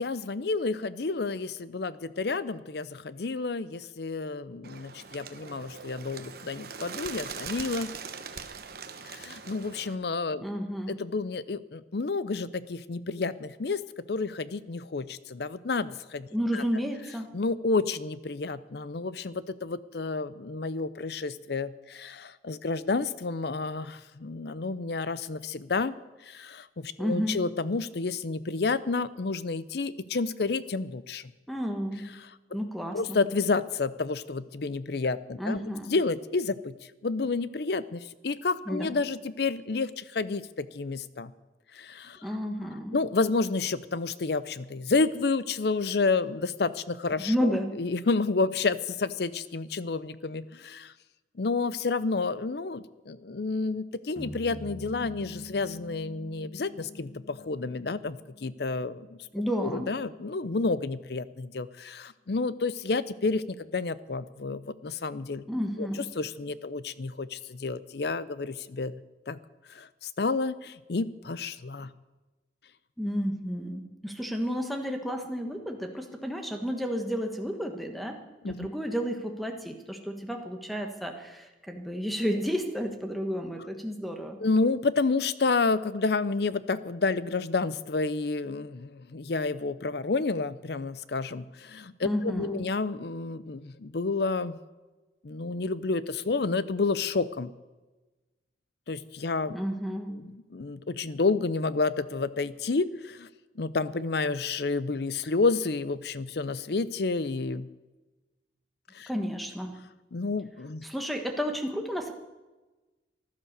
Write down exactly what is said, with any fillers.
Я звонила и ходила, если была где-то рядом, то я заходила, если, значит, я понимала, что я долго туда не попаду, я звонила. Ну, в общем, а, Мгм. это был не и, м, много же таких неприятных мест, в которые ходить не хочется, да. Вот надо сходить, Ну, надо, разумеется. но очень неприятно. Ну, в общем, вот это вот, а, моё происшествие с гражданством, а, м, оно меня раз и навсегда, в общем, научило Мгм. тому, что если неприятно, нужно идти, и чем скорее, тем лучше. М. Вот Ну, просто классно. отвязаться от того, что вот тебе неприятно, да, вот Мгм. сделать и забыть. Вот было неприятно, и всё. И как-то мне Да. даже теперь легче ходить в такие места. Мгм. Ну, возможно, еще потому, что я, в общем-то, язык выучила уже достаточно хорошо Ну да. и могу общаться со всяческими чиновниками. Но всё равно, ну, м, такие неприятные дела, они же связаны не обязательно с какими-то походами, да, там в какие-то Да. структуры, да. Ну, много неприятных дел. Ну, то есть я теперь их никогда не откладываю. Вот на самом деле. Если я Мгм. чувствую, что мне это очень не хочется делать, я говорю себе: "Так, встала и пошла". Мгм. Слушай, ну, на самом деле классные выводы. Просто, понимаешь, одно дело сделать выводы, да, а Мгм. другое дело их воплотить. То, что у тебя получается как бы еще и действовать по-другому, это очень здорово. Ну, потому что, когда мне вот так вот дали гражданство и, м, я его проворонила, прямо скажем, это для Мгм. меня, м, было, ну, не люблю это слово, но это было шоком. То есть я, Мгм. м, очень долго не могла от этого отойти. Ну, там, понимаешь, и были и слезы, и, в общем, всё на свете, и Конечно. Ну, м Слушай, это очень круто на са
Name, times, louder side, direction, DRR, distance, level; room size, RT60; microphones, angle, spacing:
voice 1, 0.0-7.9 9.0-10.4 11.0-16.3 16.5-16.6 17.3-25.9 26.2-31.3 32.9-36.7 37.0-41.3 41.7-42.3 42.9-50.9 51.4-59.2 59.6-65.4 65.8-65.9 66.2-69.0 69.3-69.4 69.7-71.9 78.4-78.7 84.4-94.6 95.2-97.5 98.9-99.5 100.2-103.3 103.6-107.7 108.9-109.1 110.1-110.8, left 3 dB, 60° left, 16 dB, 0.6 m, -30 dB
Bird, 4.6-9.9, right 6 dB, 55° right, 1.0 m, -41 dB
voice 2, 10.4-10.9 16.3-17.3 27.0-27.4 31.5-32.1 32.5-33.2 35.4-35.9 38.7-38.9 42.2-43.0 47.2-47.7 59.3-59.9 65.5-66.1 73.0-84.4 92.0-92.6 99.5-100.2 109.1-109.8 110.8-112.1, equal, ahead, 4 dB, 1.3 m, -31 dB
sound 1, 54.2-58.5, left 1 dB, 80° left, 2.2 m, -43 dB
15.0 x 11.5 x 6.7 m, 1.2 s
head